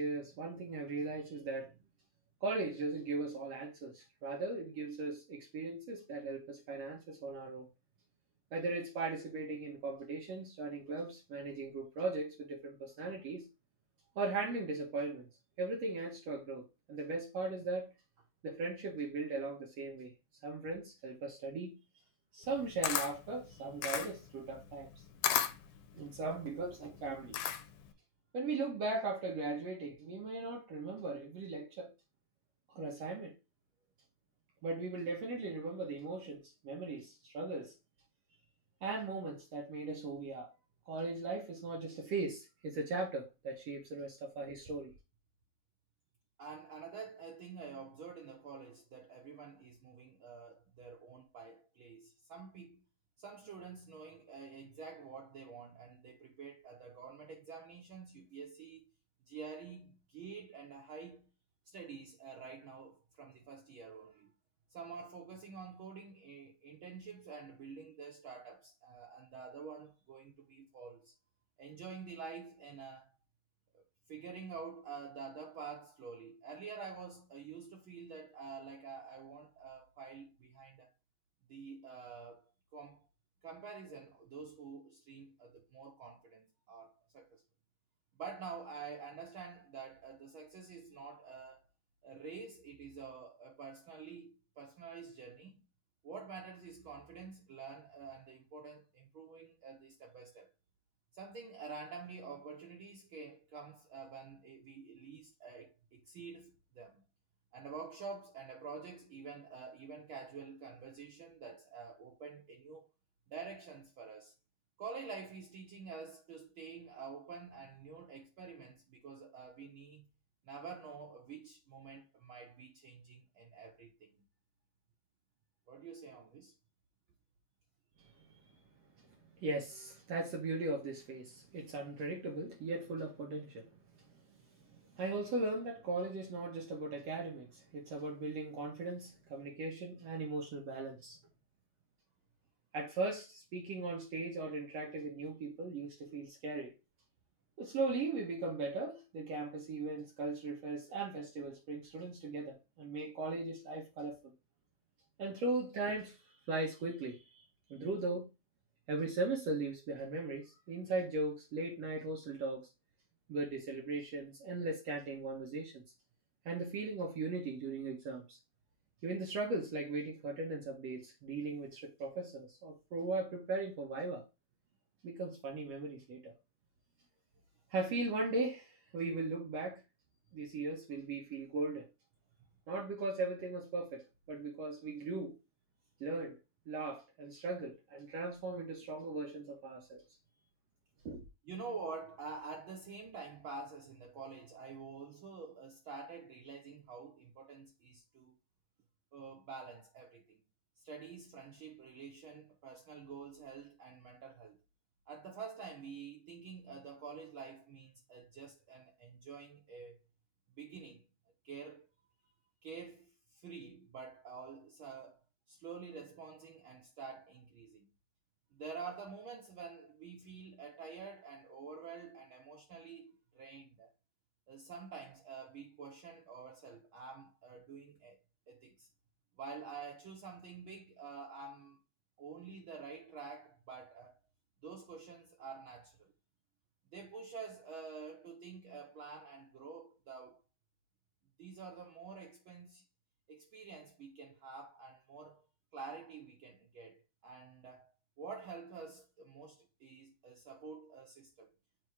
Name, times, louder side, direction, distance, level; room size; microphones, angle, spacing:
voice 1, 0.0-1.7 2.4-7.7 8.5-13.5 14.2-15.3 15.6-17.9 18.4-20.1 20.4-21.7 22.3-24.9 26.0-27.4 28.3-31.9 32.8-33.4 34.6-37.7 38.8-40.5 40.9-44.9 129.4-133.7 134.0-134.4 134.8-141.2 142.7-146.7 147.6-154.3 155.2-157.4 157.7-158.3 158.9-162.7 163.3-165.8 166.5-168.4 169.0-174.3 175.0-176.3 177.7-179.8 180.3-181.9 182.7-185.4 186.0-186.4 186.7-190.0 191.1-191.2, right 3 dB, 65° right, 2.0 m, -38 dB
Camera, 22.4-27.9, left 10 dB, 85° left, 2.3 m, -36 dB
voice 2, 46.4-52.8 53.2-58.9 59.3-61.3 61.6-64.3 64.7-71.1 71.6-73.1 73.7-73.8 74.1-80.9 81.5-83.1 83.4-87.4 88.1-91.6 92.0-95.6 96.0-100.5 101.1-107.0 107.5-112.9 113.3-114.3 114.8-120.0 120.4-124.2 125.7-126.5 191.5-198.3 199.1-200.4 200.8-204.6 205.1-210.0 210.5-211.1 211.4-211.8 212.6-215.2 215.5-217.9 218.5-223.9 224.5-228.2 228.5-228.9 229.3-231.8 232.2-234.2 234.6-236.1 236.9-240.4 241.4-242.8 243.3-245.4 245.7-247.9 248.2-251.5, right 5 dB, 85° right, 1.1 m, -48 dB
7.8 x 2.8 x 4.6 m
omnidirectional pair, 3.5 m